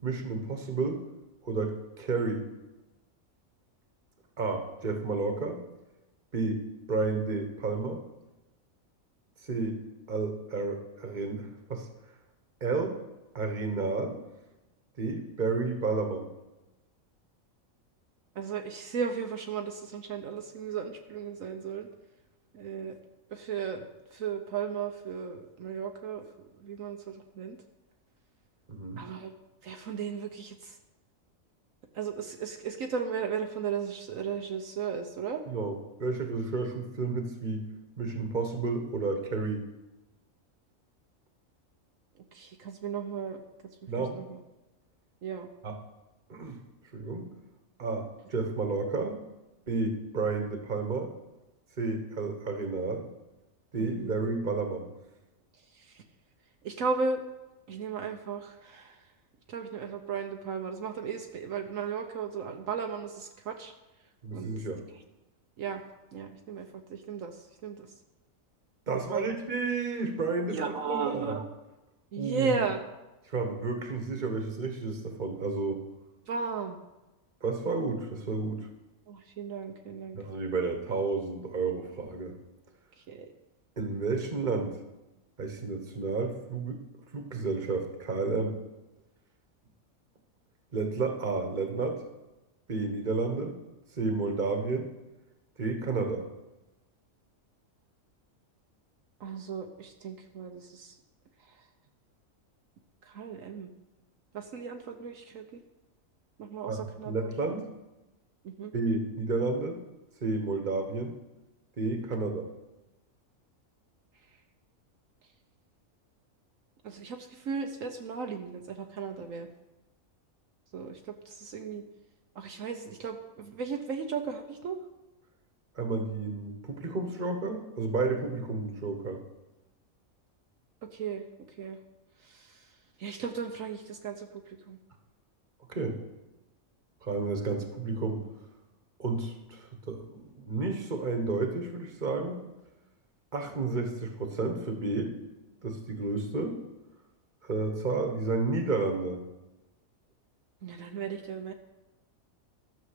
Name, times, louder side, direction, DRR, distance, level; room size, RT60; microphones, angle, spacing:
voice 1, 0.0-1.0 1.4-2.5 4.4-5.6 6.3-6.6 6.9-8.0 9.5-9.8 10.1-11.9 12.6-13.0 13.3-14.2 15.0-16.3 28.7-29.0 35.5-37.7 38.0-39.6 43.9-44.2 45.6-45.8 46.3-46.6 46.9-47.3 47.8-49.2 49.7-51.1 51.8-53.1 53.7-54.9 64.2-64.8 68.9-71.4 72.1-72.6 73.3-75.8 77.4-78.7 80.1-82.3 83.8-84.8 85.4-86.8 87.1-88.6 90.7-92.0 92.7-93.5 94.0-94.9 95.6-96.3 106.7-107.7 108.7-109.8 110.2-111.1 111.8-112.5 125.7-129.2 135.7-136.0 137.0-138.3 139.0-142.4 143.3-145.1 145.6-146.6 147.4-149.2, right 3 dB, 35° right, 5 dB, 1.4 m, -31 dB
voice 2, 18.3-21.9 22.5-22.9 23.3-26.2 26.6-27.6 29.0-29.3 29.6-30.7 31.9-35.4 42.3-43.4 43.9-44.4 45.2-45.5 53.8-54.2 55.7-56.0 56.6-57.2 57.7-59.0 59.5-63.7 64.3-64.5 65.6-65.8 66.1-67.9 69.1-69.3 70.5-71.5 72.1-72.8 76.3-76.8 79.1-80.2 83.0-83.3 99.2-101.0 103.0-103.7 104.3-105.6 106.4-107.1 108.4-108.7 116.8-119.5 120.7-121.8 122.4-124.8 130.9-131.2 131.6-131.8 132.2-132.7 133.0-134.8 150.6-151.5, right 6 dB, 75° right, 4 dB, 1.2 m, -35 dB
13.0 x 6.8 x 6.7 m, 1.0 s
omnidirectional pair, 1.4 m